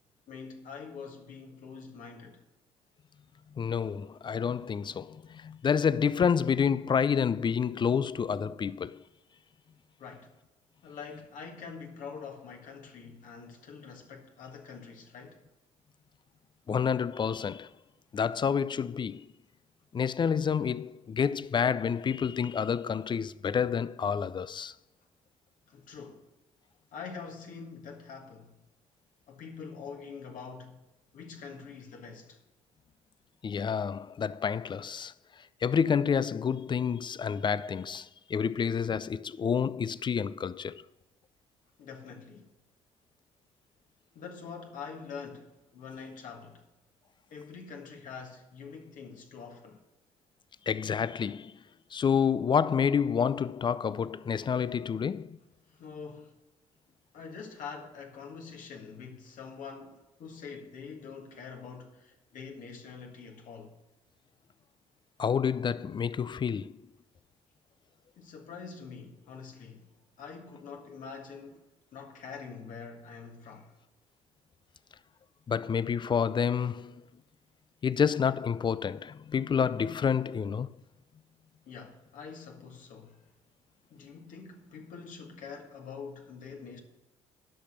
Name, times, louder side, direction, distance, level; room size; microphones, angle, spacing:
voice 1, 0.3-2.4 10.0-10.3 10.8-15.4 25.7-26.3 26.9-28.6 29.3-30.8 31.1-32.4 41.8-42.5 44.1-46.7 47.3-49.8 55.7-56.4 57.1-63.8 68.2-69.9 70.2-71.6 71.9-73.7 81.6-83.3 83.9-86.8, left 5 dB, 65° left, 1.6 m, -45 dB
voice 2, 3.5-9.0 16.7-17.7 18.1-19.3 19.9-24.7 33.4-35.1 35.6-40.8 50.7-51.6 51.9-55.4 65.2-66.7 75.5-77.0 77.8-80.7, left 7 dB, 30° left, 0.4 m, -29 dB
10.5 x 5.8 x 6.6 m
supercardioid pair, 65°, 15 cm